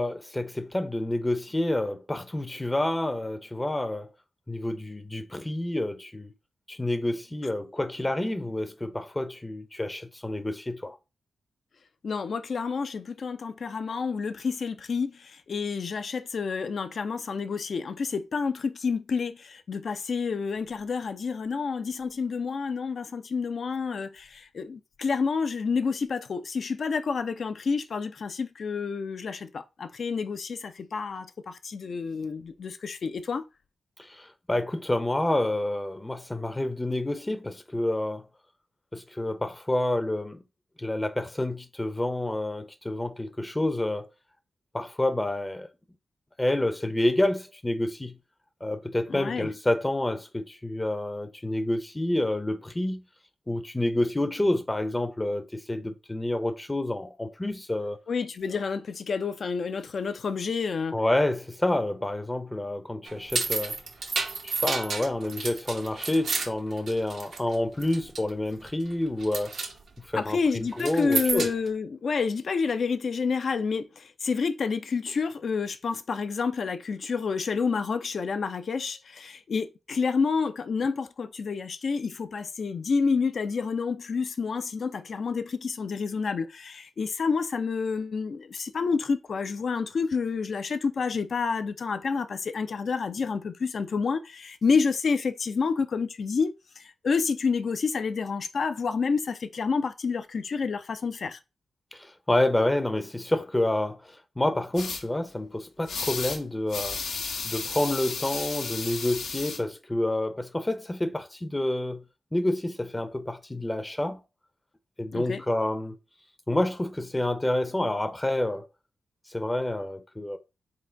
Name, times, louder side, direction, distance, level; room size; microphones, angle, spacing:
voice 1, 0.0-4.1 4.5-6.3 6.7-11.0 34.0-38.3 38.9-40.4 40.8-44.1 44.7-45.7 46.4-48.2 48.6-53.0 53.5-58.0 60.9-63.8 64.4-69.5 70.0-71.5 101.9-107.0 107.4-112.0 112.3-114.2 115.0-116.0 116.5-118.7 119.3-120.4, left 1 dB, 20° left, 0.6 m, -28 dB
voice 2, 12.0-15.1 15.5-33.4 49.1-49.5 58.1-60.9 70.2-101.4 115.1-115.4, left 5 dB, 65° left, 0.5 m, -29 dB
sound 1, 63.1-67.6 67.8-68.3 68.7-68.9 69.2-69.7 70.7-71.7, right 4 dB, 75° right, 1.0 m, -31 dB
sound 2, 104.8-105.0 105.9-106.4 106.7-109.6, left 4 dB, 90° left, 0.9 m, -33 dB
3.8 x 3.7 x 3.3 m
cardioid pair, 50°, 0 cm